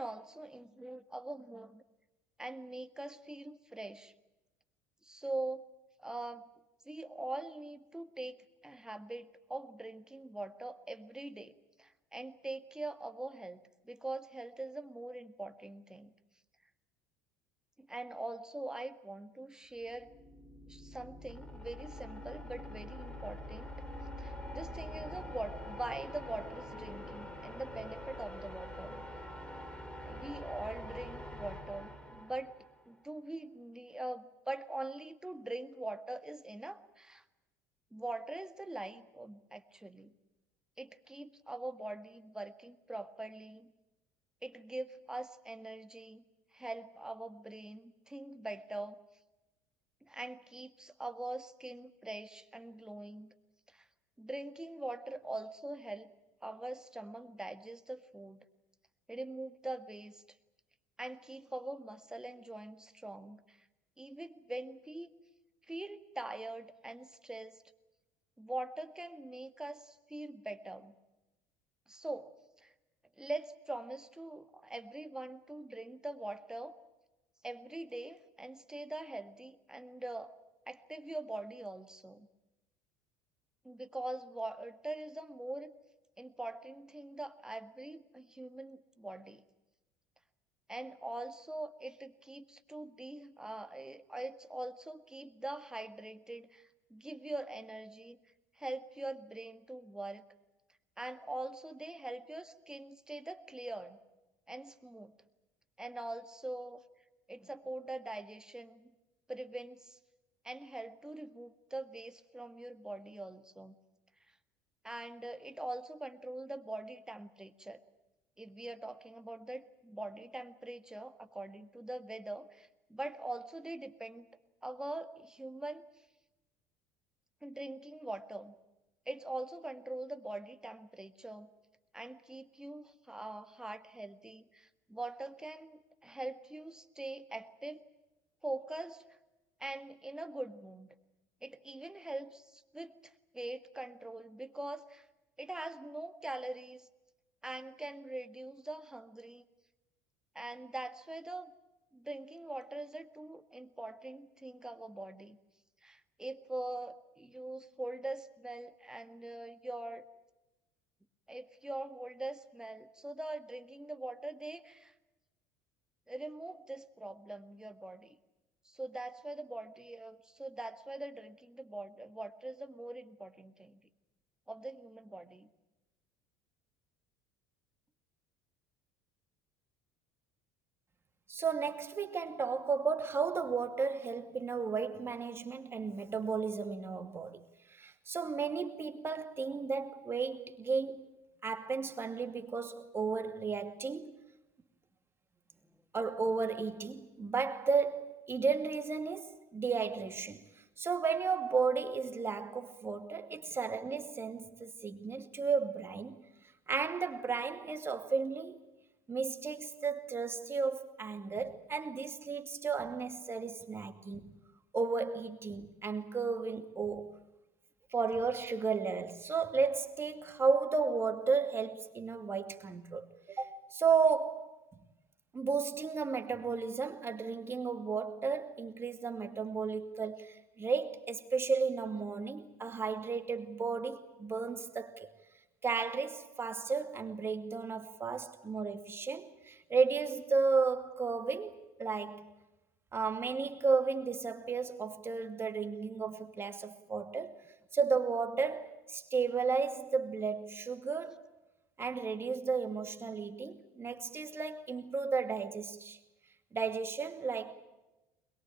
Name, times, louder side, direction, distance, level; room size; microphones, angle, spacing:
voice 1, 0.0-1.8 2.4-4.1 5.0-5.7 6.0-6.5 6.9-8.4 8.6-13.6 13.9-16.1 17.8-20.1 20.7-23.7 24.2-29.0 30.0-32.5 32.9-37.2 37.9-40.1 40.8-43.7 44.4-46.2 46.5-49.0 50.0-53.3 53.7-53.9 54.2-56.1 56.4-58.4 59.1-60.2 61.0-63.7 64.0-65.1 65.7-67.6 68.4-70.9 71.9-72.3 72.6-72.7 73.2-76.8 77.4-80.3 80.7-82.3 83.6-85.7 86.2-89.4 90.7-98.2 98.6-100.2 101.0-104.0 104.5-105.1 105.8-106.8 107.3-108.9 109.3-110.0 110.4-113.7 114.8-117.8 118.4-124.3 124.6-125.9 127.4-128.5 129.1-131.5 131.9-137.8 138.4-139.0 139.6-140.9 141.4-145.1 145.4-146.9 147.4-149.4 150.4-151.5 151.9-155.4 155.8-160.1 161.3-164.9 166.1-168.2 168.7-173.8 174.5-175.5 195.6-195.8, right 2 dB, 10° right, 1.8 m, -43 dB
sound 1, 19.7-32.8, left 1 dB, 15° left, 4.6 m, -45 dB
voice 2, 181.3-187.4 187.7-191.1 191.4-194.1 195.9-200.4 200.8-206.2 206.7-208.7 209.1-214.3 214.7-217.1 217.9-224.6 225.3-235.1 235.6-242.3 242.9-247.4 247.7-251.2 251.8-256.0 256.5-257.5, right 5 dB, 25° right, 2.5 m, -33 dB
22.0 x 22.0 x 8.9 m
hypercardioid pair, 85°, 9 cm